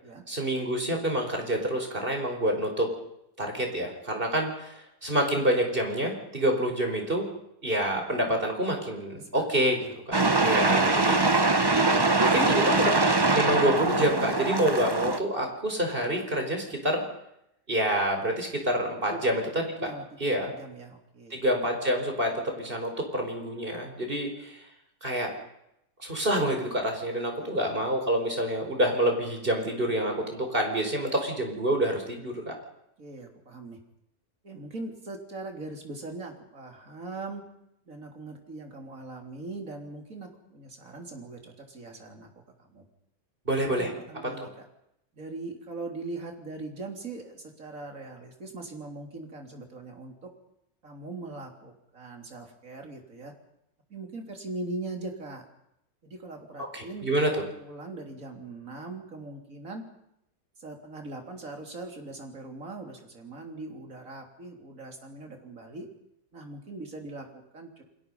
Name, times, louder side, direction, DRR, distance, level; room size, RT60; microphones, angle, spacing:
voice 1, 0.3-2.9 3.4-7.3 7.6-9.8 10.1-11.4 12.2-13.0 13.3-17.0 17.7-19.9 20.2-20.5 21.3-24.6 25.0-25.3 26.0-32.5 43.5-43.9 44.4-44.5 56.6-57.4, right 1 dB, 35° right, 3 dB, 4.8 m, -27 dB
voice 2, 9.1-9.5 9.8-9.9 19.1-19.2 19.8-21.4 27.6-27.7 33.0-33.8 34.4-37.4 37.9-42.3 42.7-42.9 43.8-44.5 45.1-50.3 50.8-53.3 53.9-55.4 56.0-59.8 60.6-65.9 66.3-67.8, right 2 dB, 55° right, 3 dB, 3.7 m, -41 dB
sound 1, 10.1-15.2, right 3 dB, 20° right, 0.9 m, -23 dB
29.5 x 21.5 x 5.5 m, 0.80 s
omnidirectional pair, 1.7 m